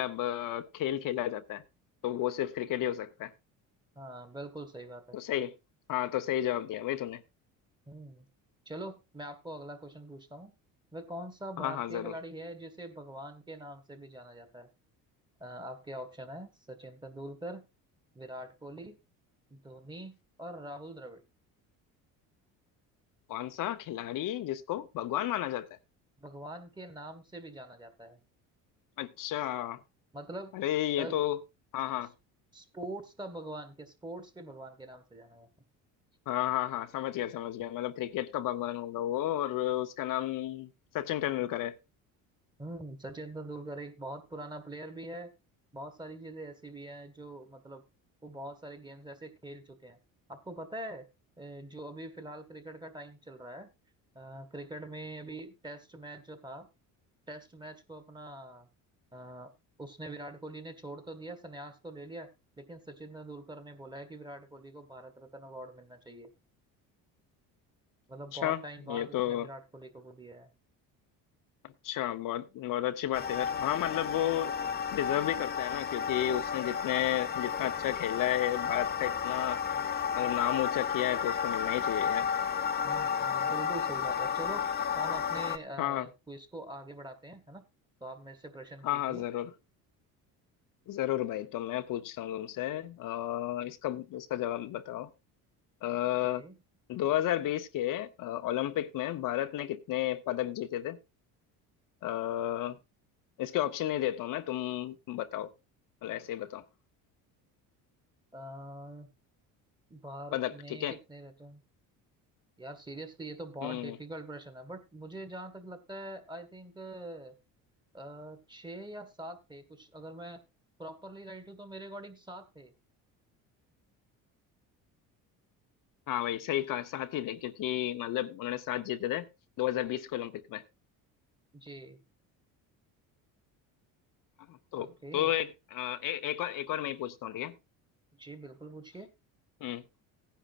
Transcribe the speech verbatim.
अब अ, खेल खेला जाता है तो वो सिर्फ क्रिकेट ही हो सकता है। हाँ बिल्कुल सही बात है। तो सही। हाँ तो सही जवाब दिया भाई तूने। हम्म। चलो मैं आपको अगला क्वेश्चन पूछता हूँ। वह कौन सा हाँ हाँ भारतीय जरूर। खिलाड़ी है जिसे भगवान के नाम से भी जाना जाता है? अ, आपके ऑप्शन है सचिन तेंदुलकर, विराट कोहली, धोनी और राहुल द्रविड़। कौन सा खिलाड़ी जिसको भगवान माना जाता है? भगवान के नाम से भी जाना जाता है। अच्छा। मतलब अरे ये तो। हाँ हाँ। स्पोर्ट्स का भगवान के स्पोर्ट्स के भगवान के नाम से जाना जाता है। हाँ हाँ हाँ समझ गया समझ गया, मतलब क्रिकेट का भगवान होगा वो, और उसका नाम सचिन तेंदुलकर है। हम्म सचिन तेंदुलकर एक बहुत पुराना प्लेयर भी है। बहुत सारी चीजें ऐसी भी हैं जो मतलब वो बहुत सारे गेम्स ऐसे खेल चुके हैं। आपको पता है अ, जो अभी फिलहाल क्रिकेट का टाइम चल रहा है, अ, क्रिकेट में अभी टेस्ट मैच जो था, टेस्ट मैच को अपना अ, उसने विराट कोहली ने छोड़ तो दिया, संन्यास तो ले लिया, लेकिन सचिन तेंदुलकर ने बोला है कि विराट कोहली को भारत रत्न अवार्ड मिलना चाहिए। मतलब अच्छा। बहुत टाइम ये बाद तो। उसने विराट कोहली को वो दिया है। अच्छा, बहुत बहुत अच्छी बात है यार। हाँ मतलब वो डिजर्व भी करता है ना, क्योंकि उसने जितने जितना अच्छा खेला है, भारत का इतना मतलब नाम ऊंचा किया है, तो उसको मिलना ही चाहिए यार। हम्म, बिल्कुल सही बात है। चलो हम अपने हाँ क्विज को आगे बढ़ाते हैं, है ना? तो आप मेरे से प्रश्न हाँ हाँ कीजिए। जरूर। जरूर भाई, तो मैं पूछता हूँ तुमसे अ, इसका इसका जवाब बताओ। कीजिए। आ, दो हज़ार बीस के अ, ओलंपिक में भारत ने कितने पदक जीते थे? अ, इसके ऑप्शन नहीं देता हूँ मैं, तुम बताओ, मतलब ऐसे ही बताओ। अ, भारत पदक, ठीक में है। कितने रहते हैं? यार सीरियसली ये तो बहुत हम्म। डिफिकल्ट प्रश्न है, बट मुझे जहां तक लगता है आई थिंक छः या सात थे कुछ, अगर मैं प्रॉपरली राइट हूँ तो मेरे अकॉर्डिंग सात थे। हाँ भाई सही कहा, साथ ही थे, क्योंकि मतलब उन्होंने सात जीते थे दो हज़ार बीस के ओलंपिक में। जी। हाँ, तो ओके। तो एक अ, ए, एक और एक और मैं ही पूछता हूँ, ठीक है। जी बिल्कुल पूछिए। हम्म।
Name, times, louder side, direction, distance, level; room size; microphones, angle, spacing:
voice 1, 0.0-1.6 2.0-3.3 5.1-5.5 5.9-7.2 11.6-12.2 23.3-25.7 29.0-29.8 30.5-31.4 31.7-32.1 36.3-40.7 40.9-41.8 68.3-68.6 68.9-69.5 71.6-74.5 74.9-79.6 80.2-82.3 85.8-86.1 88.8-89.5 90.9-95.1 95.8-96.4 96.9-101.0 102.0-102.8 103.4-105.5 106.0-106.6 110.3-111.0 113.6-114.0 126.1-129.2 129.6-130.6 134.5-137.5 139.6-139.8, left 13 dB, 60° left, 0.8 m, -32 dB
voice 2, 3.9-5.2 7.9-8.3 8.6-10.5 10.9-14.7 15.4-17.7 18.1-19.0 19.5-21.2 26.2-28.2 30.1-30.5 31.0-31.2 32.5-35.5 42.6-45.3 45.7-47.8 48.2-50.0 50.3-51.1 51.4-53.7 54.1-56.7 57.3-58.7 59.1-59.5 59.8-62.3 62.6-66.3 68.1-70.5 73.1-73.2 82.8-84.7 84.9-87.6 88.0-89.2 96.2-96.5 108.3-109.1 109.9-111.6 112.6-117.3 117.9-120.4 120.8-122.7 131.5-132.0 134.8-135.3 138.2-139.1, right 1 dB, 10° right, 1.7 m, -44 dB
sound 1, 73.1-85.6, left 7 dB, 25° left, 0.9 m, -32 dB
17.0 x 10.0 x 2.4 m
cardioid pair, 105°, 37 cm